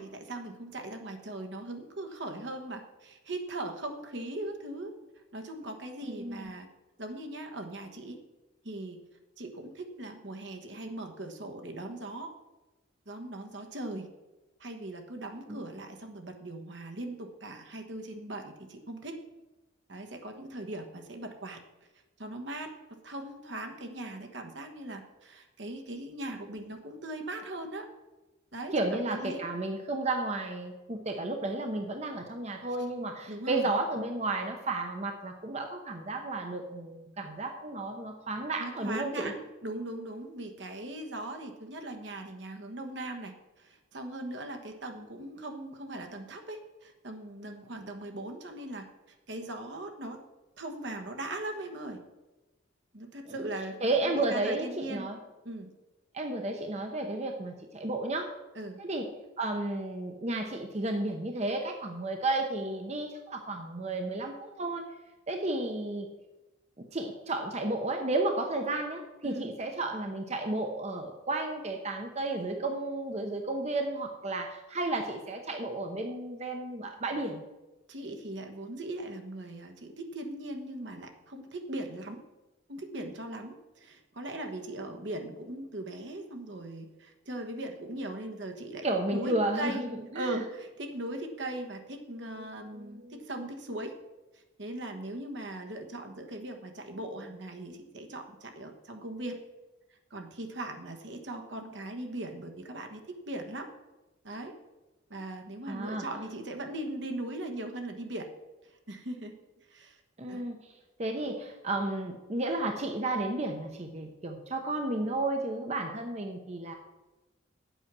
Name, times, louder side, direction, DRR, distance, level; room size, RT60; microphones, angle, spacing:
voice 1, 0.0-4.9 5.3-6.7 7.0-8.2 8.6-9.0 9.4-12.3 13.1-14.1 14.6-19.2 19.9-21.6 22.2-27.9 28.5-29.4 33.3-33.7 38.6-48.8 49.3-50.2 50.6-52.0 52.9-53.8 54.0-55.1 55.4-55.7 58.5-58.8 69.2-69.5 77.9-82.2 82.7-88.9 89.1-89.8 90.1-94.0 94.3-99.4 100.1-103.7 104.2-104.6 105.1-108.3 108.9-109.4 109.7-110.0 110.3-110.5, right 1 dB, 65° right, 5 dB, 1.3 m, -39 dB
voice 2, 6.0-6.5 15.5-15.6 28.7-39.3 53.3-53.5 53.8-55.2 56.1-58.3 58.8-59.1 59.4-64.9 65.3-66.1 66.9-77.4 88.8-89.9 90.1-90.4 92.2-92.5 92.7-93.1 105.7-106.0 110.2-110.6 111.0-116.7, right 2 dB, 35° right, 4 dB, 0.8 m, -32 dB
9.6 x 8.1 x 6.1 m, 1.1 s
head